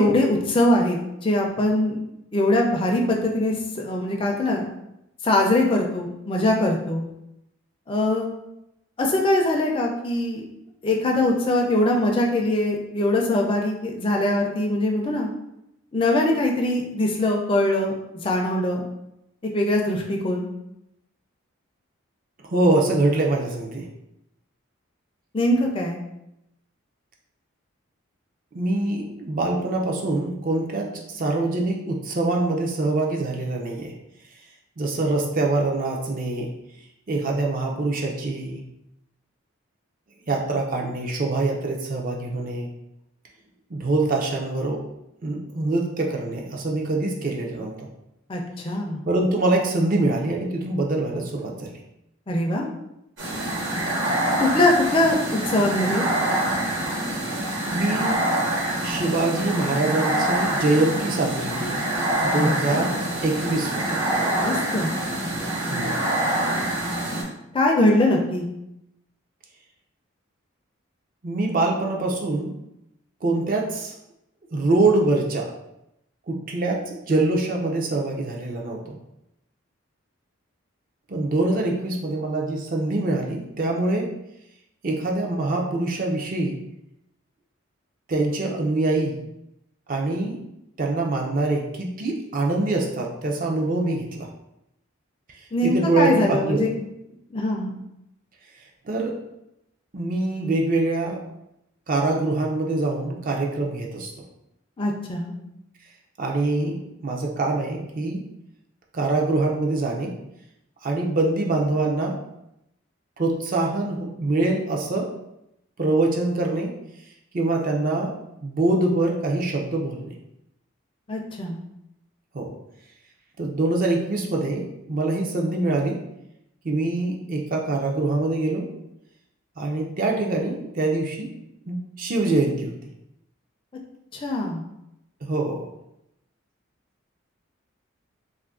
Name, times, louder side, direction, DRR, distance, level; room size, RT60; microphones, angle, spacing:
voice 1, 0.0-2.0 2.3-4.6 5.2-7.0 7.9-8.3 9.0-10.4 10.8-15.3 15.9-17.9 18.2-18.8 19.5-20.5 25.3-26.0 48.3-49.0 52.3-52.7 54.4-55.2 55.5-56.1 62.3-62.8 64.4-64.9 67.5-68.5 95.5-96.7 97.3-97.7 104.8-105.3 121.1-121.6 134.2-134.6, left 1 dB, 25° left, 0 dB, 0.4 m, -22 dB
voice 2, 22.5-23.9 28.5-33.9 34.8-36.5 37.1-38.6 40.3-42.7 43.7-44.8 45.2-47.9 49.1-51.7 57.7-58.2 58.8-61.8 62.2-63.0 63.2-64.0 65.7-66.1 71.2-72.5 73.2-73.9 74.5-75.5 76.3-79.0 81.1-84.1 84.8-86.6 88.1-89.2 89.9-90.4 90.8-94.3 95.6-96.6 98.9-99.2 99.9-101.2 101.9-104.1 106.2-108.2 108.9-110.2 110.8-112.2 113.2-115.1 115.8-116.7 117.3-118.1 118.4-120.1 122.3-122.5 123.4-126.0 126.6-128.7 129.6-131.3 131.7-132.7 135.2-135.6, right 2 dB, 40° right, 1 dB, 0.4 m, -24 dB
sound 1, 53.2-67.2, right 1 dB, 65° right, 1.2 m, -25 dB
2.6 x 2.4 x 3.6 m, 0.84 s
head